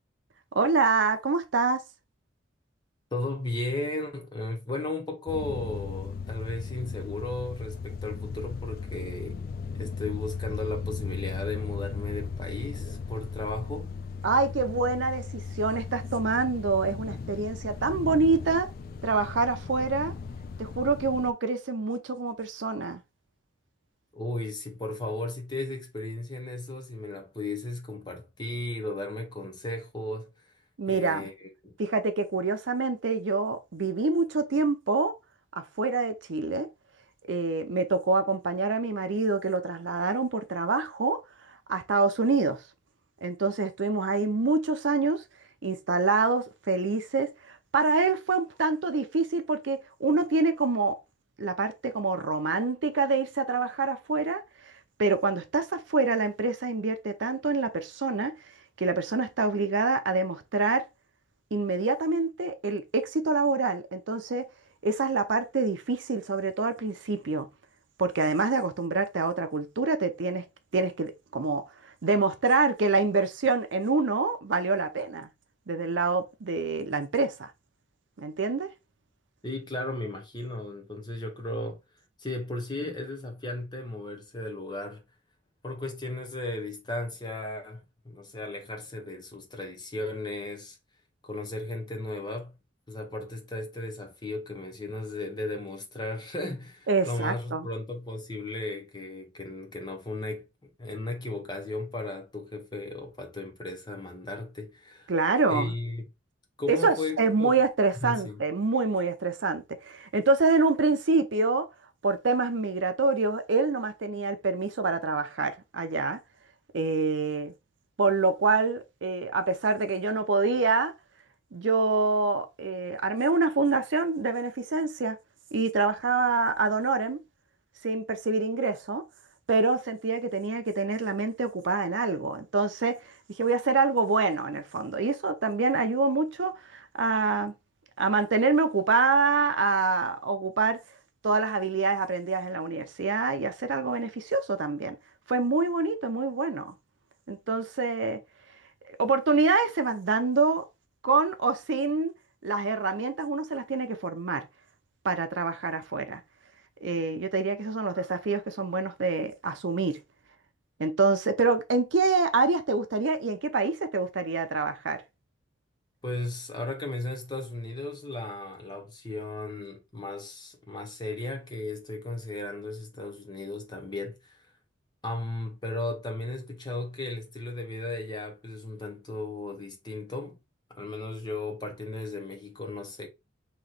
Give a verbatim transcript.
Hola, ¿cómo estás? Todo bien, eh, bueno, un poco tal vez inseguro respecto al futuro porque estoy buscando la posibilidad de mudarme de país por trabajo. Ay, qué buena decisión estás tomando. Es una experiencia tan bonita trabajar afuera. Te juro que uno crece mucho como persona. Uy, si por favor, si tienes experiencia en eso, si me la pudieses compartir o darme consejos. Mira, eh, fíjate que curiosamente yo viví mucho tiempo afuera de Chile. Eh, me tocó acompañar a mi marido que lo trasladaron por trabajo a Estados Unidos. Entonces estuvimos ahí muchos años instalados, felices. Para él fue un tanto difícil porque uno tiene como la parte como romántica de irse a trabajar afuera, pero cuando estás afuera la empresa invierte tanto en la persona que la persona está obligada a demostrar inmediatamente el éxito laboral. Entonces, esa es la parte difícil, sobre todo al principio, porque además de acostumbrarte a otra cultura, te tienes, tienes que como demostrar que la inversión en uno valió la pena desde el lado de la empresa. ¿Me entiendes? sí, claro, me imagino. Entonces yo creo, si de por sí es desafiante moverse del lugar por cuestiones de distancia, no sé, alejarse de sus tradiciones, conocer gente nueva, pues aparte está este desafío que mencionas de, de demostrar lo más Exacto. pronto posible que, que, que no fue una, una equivocación para tu jefe o para tu empresa mandarte. Claro. ¿Y Eso cómo es, fue es muy como... Ah, sí. estresante, muy, muy estresante. Entonces, en un principio, por temas migratorios, él nomás tenía el permiso para trabajar allá, eh, por lo cual, eh, a pesar de que yo no podía, yo eh, armé una fundación de beneficencia y trabajaba ad honorem sin percibir ingresos, pero sentía que tenía que tener la mente ocupada en algo. Entonces dije, voy a hacer algo bueno en el fondo. Y eso también ayudó mucho a, a mantenerme ocupada, a ocupar todas las habilidades aprendidas en la universidad y hacer algo beneficioso también. Fue muy bonito y muy bueno. Entonces, oportunidades se van dando con o sin las herramientas, uno se las tiene que formar para trabajar afuera. Eh, yo te diría que esos son los desafíos que son buenos de asumir. Entonces, pero ¿en qué áreas te gustaría y en qué países te gustaría trabajar? Pues ahora que mencionas Estados Unidos, la, la opción más, más seria que estoy considerando es Estados Unidos también. Am, pero también he escuchado que el estilo de vida de allá pues, es un tanto distinto. Al menos yo partiendo desde México no sé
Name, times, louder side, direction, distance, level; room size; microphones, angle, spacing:
voice 1, 0.5-1.8 14.2-15.2 15.6-18.7 19.0-20.1 20.6-23.0 30.8-31.3 31.8-35.1 35.6-36.7 37.3-41.2 41.7-42.6 43.2-45.2 45.6-51.0 51.4-54.4 55.0-58.3 58.8-60.8 61.5-64.5 64.8-67.5 68.0-70.4 70.7-71.6 72.0-75.3 75.7-77.5 78.2-78.7 96.9-97.7 105.1-105.7 106.7-111.7 112.0-116.2 116.7-117.5 118.0-120.9 121.5-125.2 125.5-127.2 127.8-129.0 129.5-133.0 133.4-137.5 138.0-140.8 141.2-145.0 145.3-146.7 147.3-148.2 148.9-150.6 151.0-152.1 152.4-154.4 155.0-156.2 156.8-160.0 160.8-165.0, right 3 dB, 75° right, 0.6 m, -26 dB
voice 2, 3.1-9.5 9.7-13.9 24.1-30.3 30.9-31.8 79.4-81.8 82.2-85.0 85.6-90.8 91.2-92.6 92.9-100.4 100.8-105.1 105.5-106.0 106.6-107.6 108.0-108.4 166.0-174.4 175.0-180.4 180.7-183.1, left 2 dB, 25° left, 0.9 m, -35 dB
sound 1, 5.3-21.3, left 5 dB, 50° left, 0.3 m, -37 dB
3.1 x 2.9 x 3.9 m
head